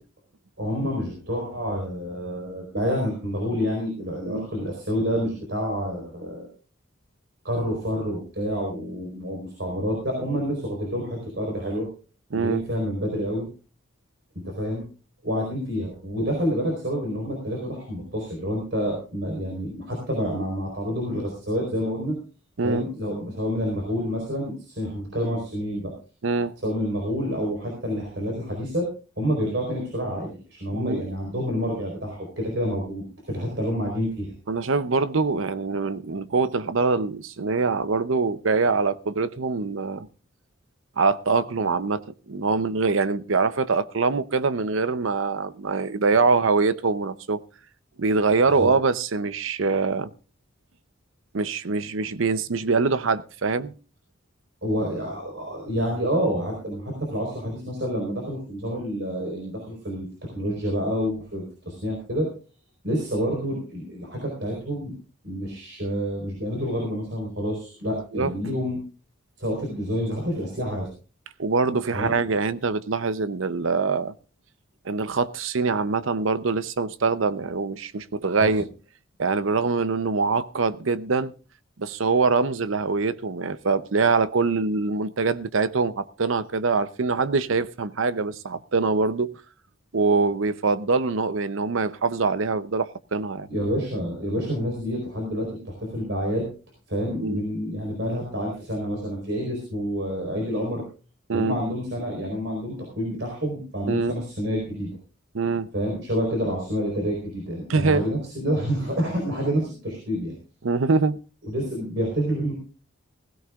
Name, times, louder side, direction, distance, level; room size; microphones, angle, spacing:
voice 1, 0.6-6.5 7.4-11.9 12.3-13.5 14.3-14.8 15.2-22.2 22.6-25.9 26.6-28.9 29.2-34.3 48.6-48.7 54.6-60.1 60.3-62.3 62.8-64.9 65.2-68.8 69.4-70.9 71.9-72.1 78.4-78.5 93.5-96.5 96.9-100.8 101.3-104.9 105.7-110.4 111.4-112.5, equal, 60° right, 4.4 m, -28 dB
voice 2, 12.3-12.6 22.6-22.9 26.2-26.6 30.7-31.0 34.5-40.1 41.0-47.4 48.0-50.1 51.3-53.7 68.1-68.3 71.4-74.1 74.8-78.7 79.2-81.3 81.8-89.3 89.9-93.5 97.2-97.4 101.3-101.6 103.9-104.2 105.3-105.7 107.7-108.1 110.6-111.2, right 4 dB, 75° right, 0.7 m, -24 dB
16.5 x 16.5 x 2.4 m
head